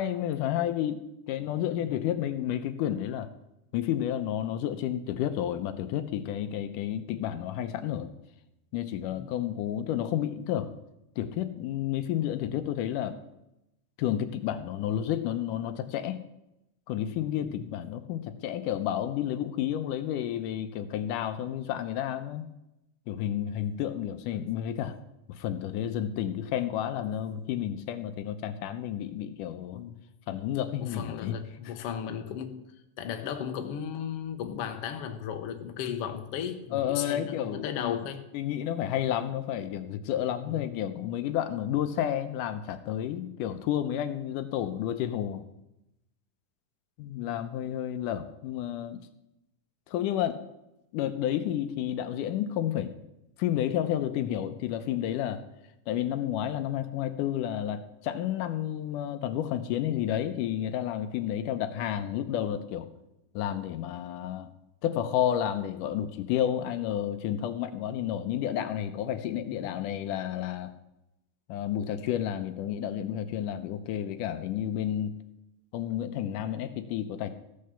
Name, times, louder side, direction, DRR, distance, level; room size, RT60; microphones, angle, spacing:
voice 1, 0.0-3.3 3.7-8.1 8.7-10.7 11.2-13.2 14.0-16.2 16.9-22.5 23.1-25.0 25.3-29.8 30.3-31.4 31.7-31.8 36.7-38.0 38.3-45.4 47.0-49.0 49.9-50.4 50.9-52.9 53.4-55.4 55.9-62.9 63.4-64.5 64.8-70.7 71.5-75.2 75.7-77.3, left 11 dB, 80° left, 10 dB, 2.2 m, -31 dB
voice 2, 17.4-17.7 24.3-24.5 29.7-29.9 30.8-32.6 33.0-38.2 40.5-40.8 47.2-47.4 69.3-69.8, left 8 dB, 65° left, 6 dB, 1.6 m, -36 dB
15.0 x 6.6 x 6.9 m, 0.88 s
omnidirectional pair, 3.8 m